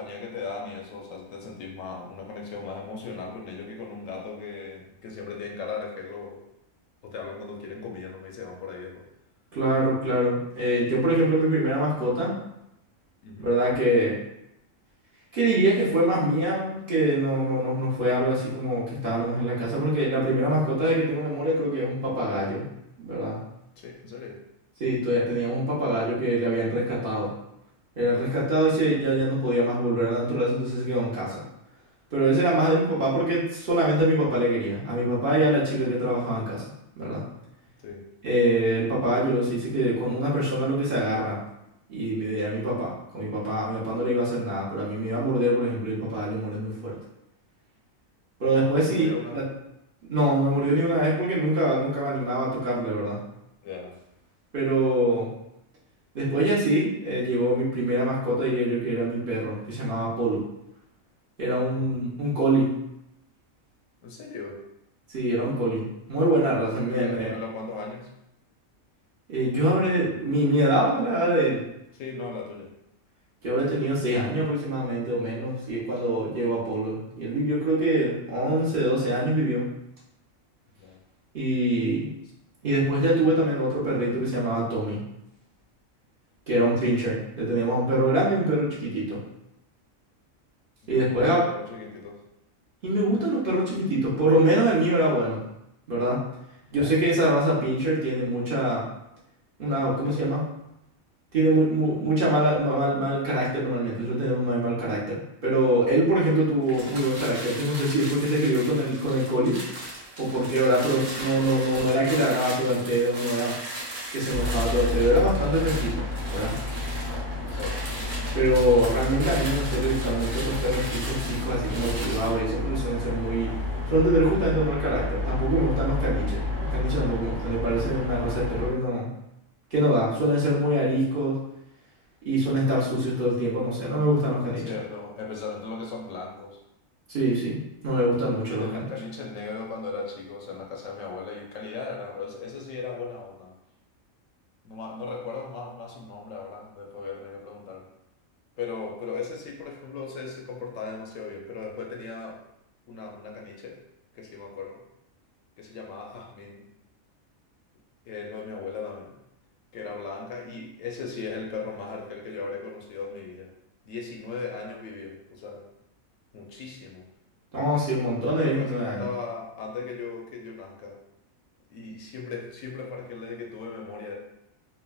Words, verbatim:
que te dan y eso, o sea, te sentís más, una conexión más emocional con ellos que con un gato que, que siempre tiene cara de ejemplo, o te hablan cuando quieren comida, no me dicen van por ahí. ¿No? Claro, claro. Eh, yo, por ejemplo, mi primera mascota, uh-huh. ¿verdad? Que, que diría que fue más mía, que no, no, no fue algo así como que estábamos en la casa, porque la primera mascota de que tengo memoria creo que es un papagayo, ¿verdad? Sí, ¿en serio? Sí, todavía teníamos un papagayo que le habían rescatado. Era rescatado y se, ya, ya no podía más volver a la naturaleza, entonces se quedó en casa. Pero ese era más de mi papá porque solamente a mi papá le quería. A mi papá y a la chica que trabajaba en casa, ¿verdad? Sí. Eh, el papagayo sí dice que con una persona lo que se agarra, y me diría a mi papá, con mi papá, a mi papá no le iba a hacer nada, pero a mí me iba a morder, por ejemplo, y el papagayo muerde muy fuerte. Pero después sí, la, no, me mordió ni una vez porque nunca, nunca me animaba a tocarle, ¿verdad? Yeah. Pero después ya sí, eh, llegó mi primera mascota y yo que era mi perro, que se llamaba Polo. Era un, un collie. ¿En serio? Sí, era un collie. Muy buena raza. ¿A cuántos años? Eh, yo habré, mi, mi edad, la edad de... Sí, no, la tuya. Yo habré tenido seis años aproximadamente o menos, y es cuando llegó a Polo. Y él vivió creo que once, doce años vivió. Y, y después ya tuve también otro perrito que se llamaba Tommy, que era un pincher. Le teníamos un perro grande y un perro chiquitito. Y después... Y me gustan los perros chiquititos, por lo menos el mío era bueno, ¿verdad? Yo sé que esa raza pincher tiene mucha... Una, ¿cómo se llama? Tiene mu, mu, mucha mala, mal, mal carácter normalmente, yo tengo un mal, mal carácter. Pero él, por ejemplo, tuvo muy buen carácter. No sé si es porque se crió con el, con el collie o porque, ¿verdad? Pero no, no, no, no era que le agarraba todo el dedo, no era que se enojaba todo el dedo, era bastante tranquilo, ¿verdad? Pero realmente a mí me suele gustar mucho los perros chicos, chicos, así como privados y eso, porque suelen ser muy... Suelen tener justamente un mal carácter. Tampoco me gustan los caniches. Los caniches tampoco me gustan, me parecen una cosa de perro que no, que no da. Suelen ser muy ariscos y suelen estar sucios todo el tiempo, no sé, no me gustan los caniches. Cierto, especialmente los que son blancos. Sí, sí, no me gustan mucho los caniches. El caniche negro cuando era chico, o sea, en la casa de mi abuela, y calidad era, pero ese sí era buena onda. No, no recuerdo más, más su nombre ahora, después voy a tener que preguntar. Pero, pero ese sí, por ejemplo, se, se comportaba demasiado bien. Pero después tenía una, una caniche, que sí me acuerdo, que se llamaba Jasmine, eh, no de mi abuela también, que era blanca, y ese sí es el perro más arquel que yo habré conocido en mi vida. diecinueve años vivió, o sea, muchísimo. No, sí, un montón de años. Estaba antes que yo, que yo nazca. Y siempre, siempre para que desde que tuve memoria,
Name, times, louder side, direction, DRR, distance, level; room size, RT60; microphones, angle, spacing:
voice 1, 0.0-6.4 7.0-9.1 13.2-13.5 23.8-24.4 37.8-38.1 48.9-49.4 53.6-53.9 61.7-62.0 64.0-64.6 66.9-68.1 71.9-72.7 80.8-81.0 86.7-87.1 90.8-92.2 96.7-96.9 99.8-100.3 117.5-117.8 134.7-136.6 138.4-143.5 144.6-147.9 148.6-152.4 152.9-153.8 154.1-154.8 155.6-156.6 158.1-159.2 159.7-163.5 163.8-165.6 166.3-167.1 168.2-171.0 171.7-174.1, left 5 dB, 75° left, 0 dB, 0.9 m, -37 dB
voice 2, 9.5-12.4 13.4-14.2 15.3-22.6 23.0-23.4 24.8-27.3 28.0-31.4 32.1-36.6 37.0-37.2 38.2-41.4 41.9-47.0 48.4-49.4 50.1-53.2 54.5-55.3 56.1-60.4 61.4-62.8 65.1-67.3 69.3-71.6 73.4-79.7 81.3-82.1 82.6-85.0 86.5-89.2 90.9-91.4 92.8-95.4 95.9-96.2 96.7-98.8 99.6-100.4 101.3-109.6 110.2-113.5 114.1-116.6 118.3-123.6 123.9-129.1 129.7-131.4 132.2-134.6 137.1-137.6 137.8-138.6 167.5-169.1, right 1 dB, 50° right, -7 dB, 0.8 m, -24 dB
sound 1, 106.6-122.4, right 1 dB, 80° right, 1.3 m, -38 dB
sound 2, 114.3-128.7, left 2 dB, 25° right, 1.3 m, -30 dB
3.3 x 2.1 x 2.2 m, 0.83 s
omnidirectional pair, 1.4 m